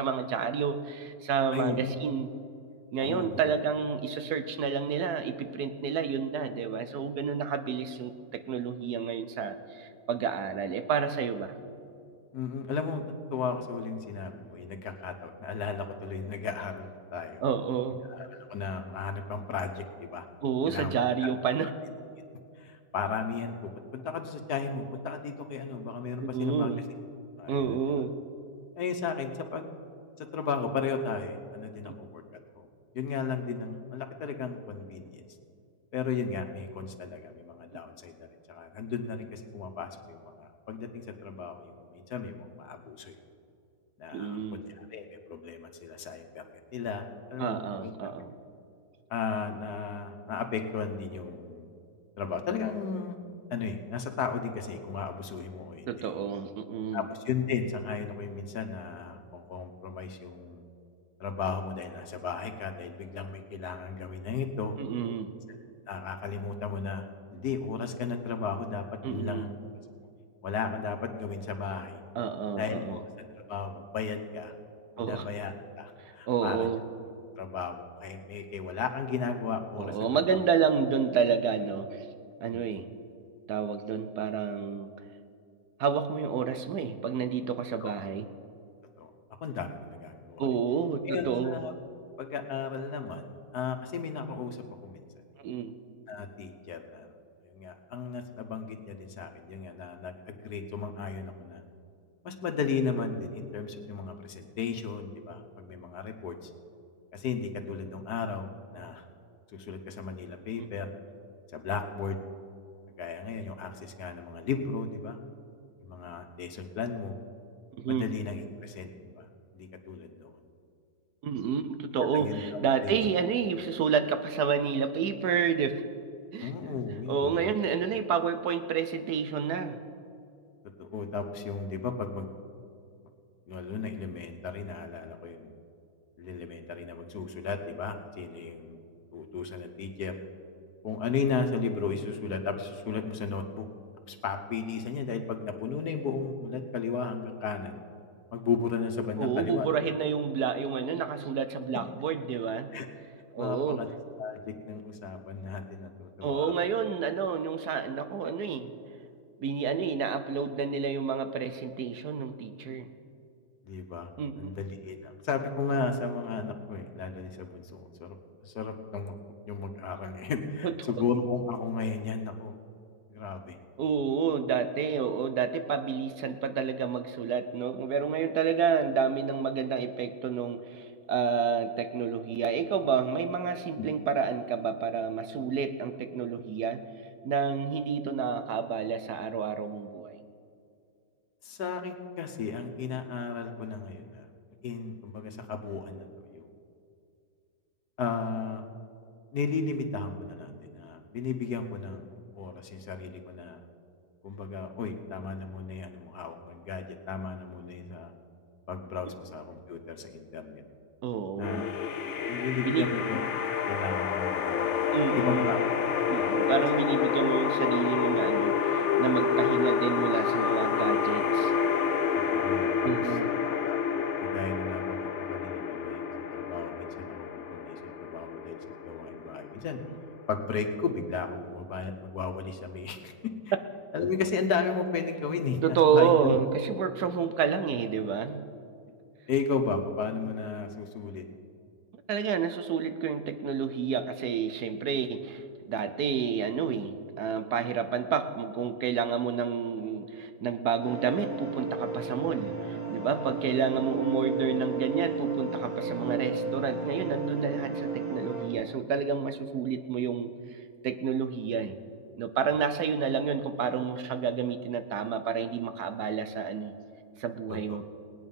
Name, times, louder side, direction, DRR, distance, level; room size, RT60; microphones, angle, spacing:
voice 1, 0.0-2.3 2.9-11.5 17.4-18.0 20.4-21.7 26.2-26.8 27.5-28.1 31.9-32.0 44.1-44.6 47.4-48.4 55.9-57.0 64.8-65.3 69.0-69.5 72.2-73.0 75.0-75.3 76.0-76.8 79.8-82.0 82.4-82.9 83.5-84.9 85.8-88.3 90.4-91.6 95.4-95.7 110.6-110.7 117.8-118.1 121.2-125.8 126.3-126.5 127.1-129.8 149.2-152.7 153.3-153.8 156.2-158.7 159.4-162.9 164.2-164.5 170.6-170.7 173.8-186.8 187.2-190.1 211.0-211.7 212.6-212.9 214.9-215.6 216.1-221.5 222.8-223.3 235.6-238.5 242.1-260.3 260.8-261.8 262.2-266.7 267.2-267.8, right 7 dB, 80° right, 10 dB, 1.3 m, -29 dB
voice 2, 1.5-1.9 3.0-3.4 12.3-17.4 18.1-20.3 20.7-20.9 21.2-21.3 22.6-26.7 27.4-28.0 28.8-29.7 30.2-32.2 32.6-32.7 32.9-35.2 35.9-43.2 44.0-47.9 49.1-51.7 52.2-53.2 53.5-56.1 56.9-60.6 61.2-64.8 65.9-69.5 70.4-72.0 72.6-73.0 73.5-74.5 75.0-76.7 77.4-80.4 82.5-82.7 87.8-87.9 89.0-89.1 89.4-90.4 91.1-91.7 92.2-95.0 96.1-97.1 97.4-101.6 102.2-106.5 107.1-109.0 109.5-110.9 111.5-112.2 113.0-115.2 115.8-117.1 117.9-118.9 119.2-119.3 119.5-120.3 122.0-123.1 126.4-127.5 130.8-132.3 133.5-135.5 136.2-138.8 139.1-140.1 140.8-143.7 144.1-147.8 148.3-149.7 152.7-152.9 153.4-153.9 154.2-156.5 163.7-164.1 164.4-168.1 168.4-169.1 169.4-172.5 173.1-173.6 183.8-183.9 191.4-194.3 194.6-196.5 198.0-198.6 199.3-203.6 204.2-208.1 208.7-210.6 211.4-211.6 212.3-213.2 213.7-215.8 216.1-216.2 222.1-223.8 224.2-229.8 230.3-233.1 233.9-236.4 239.3-241.2 256.1-256.2 267.5-267.8, left 5 dB, 75° left, 6 dB, 1.5 m, -35 dB
sound 1, 211.4-230.4, left 7 dB, 60° left, 0.8 m, -29 dB
sound 2, 250.8-258.5, right 4 dB, 40° right, 2.4 m, -33 dB
19.0 x 9.1 x 5.5 m, 2.4 s
omnidirectional pair, 1.7 m